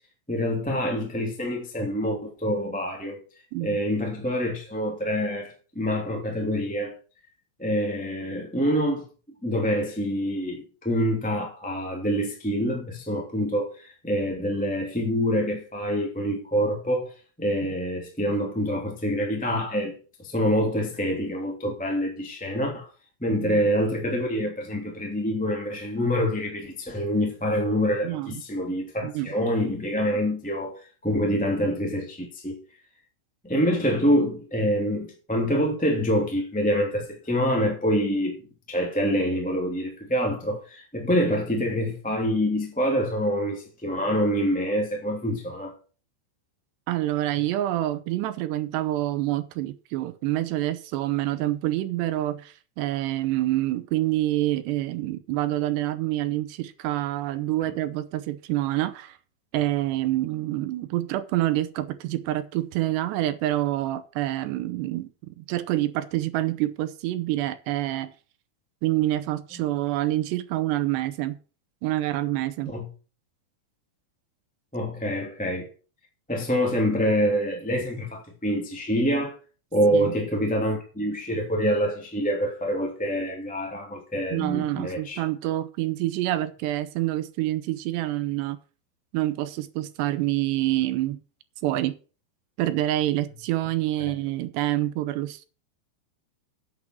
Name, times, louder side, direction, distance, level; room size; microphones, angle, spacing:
voice 1, 0.3-3.2 3.6-6.9 7.6-9.0 9.4-19.9 20.2-22.9 23.2-32.6 33.4-38.4 38.7-45.7 72.7-72.9 74.7-75.7 76.3-79.4 79.7-85.2, equal, 5° left, 1.7 m, -26 dB
voice 2, 23.3-23.6 28.0-28.4 29.0-29.3 46.9-59.2 59.5-68.1 68.8-71.4 71.8-72.7 79.9-80.2 84.3-88.6 89.1-91.2 91.6-92.0 92.6-95.5, right 15 dB, 75° right, 2.8 m, -27 dB
9.1 x 8.4 x 6.2 m
omnidirectional pair, 5.3 m